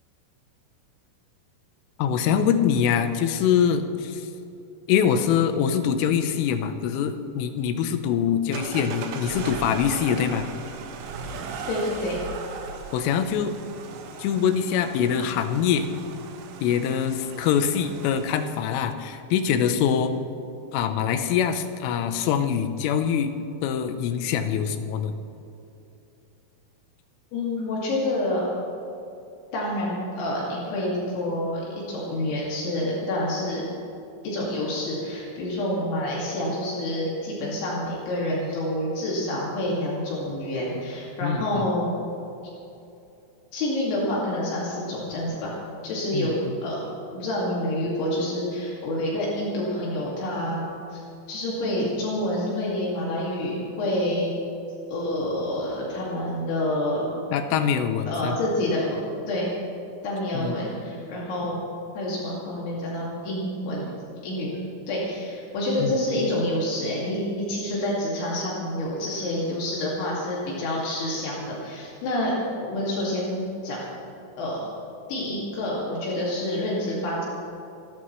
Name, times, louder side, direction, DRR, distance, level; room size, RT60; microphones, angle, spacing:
voice 1, 2.0-4.3 4.9-10.5 12.9-13.5 14.2-15.9 16.6-20.2 20.7-23.3 23.6-25.2 41.2-41.7 46.1-46.4 57.3-58.4 60.3-60.6 65.8-66.0, left 8 dB, 90° left, 8 dB, 3.5 m, -24 dB
sound 1, 8.5-18.8, right 4 dB, 80° right, 3.7 m, -37 dB
voice 2, 11.7-12.2 27.3-28.5 29.5-33.6 34.2-41.9 43.5-45.6 45.8-46.8 47.1-50.6 50.9-51.0 51.3-54.3 54.9-57.0 58.1-59.0 59.3-59.5 60.0-61.6 61.9-63.9 64.2-64.5 64.9-73.8 74.4-74.6 75.1-77.3, left 1 dB, 70° left, -6 dB, 4.6 m, -28 dB
29.0 x 13.0 x 3.2 m, 2.7 s
omnidirectional pair, 5.6 m